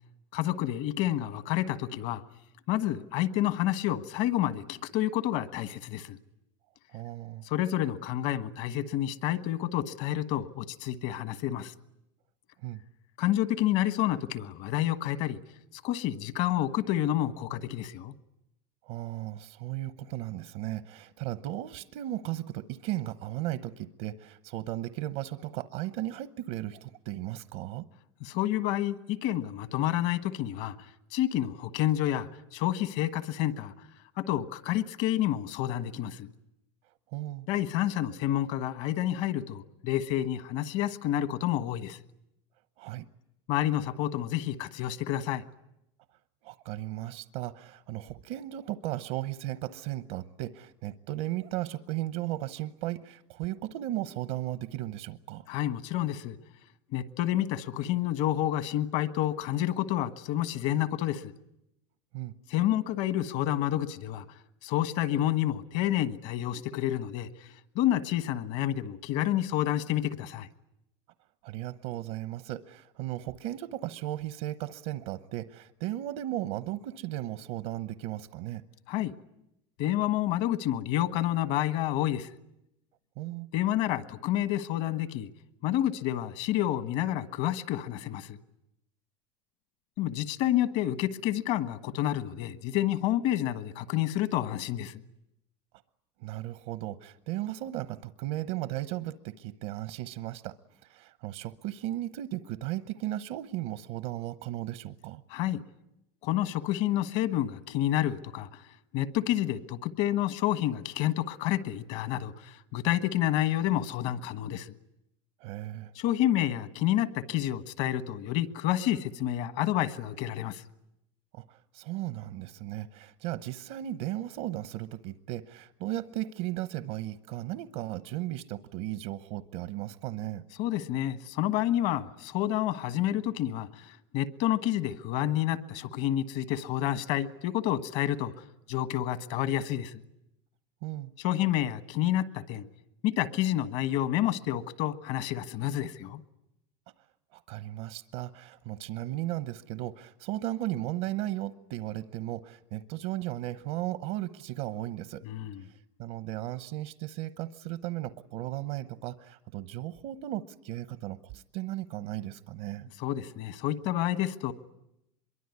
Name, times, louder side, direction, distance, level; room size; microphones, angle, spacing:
voice 1, 0.3-2.2 2.7-6.2 7.4-11.7 13.2-15.4 15.7-18.1 28.2-30.8 31.1-33.9 34.2-36.3 37.5-42.0 43.5-45.4 55.5-56.4 56.9-61.3 62.5-70.5 78.9-79.1 79.8-82.3 83.5-85.3 85.6-88.4 90.0-95.0 105.3-105.6 106.2-108.6 108.9-114.7 115.9-120.6 130.6-140.0 141.2-142.7 143.0-146.2 155.2-155.6 163.0-164.5, left 13 dB, 60° left, 1.4 m, -29 dB
voice 2, 6.9-7.4 12.6-12.8 18.8-27.9 37.1-37.5 42.8-43.1 46.4-55.5 62.1-62.3 71.4-78.6 83.2-83.5 96.2-100.6 100.8-105.2 115.4-115.9 121.3-130.4 140.8-141.1 147.3-155.3 155.6-162.9, right 14 dB, 70° right, 0.9 m, -36 dB
24.5 x 23.0 x 9.6 m
cardioid pair, 150°, 14 cm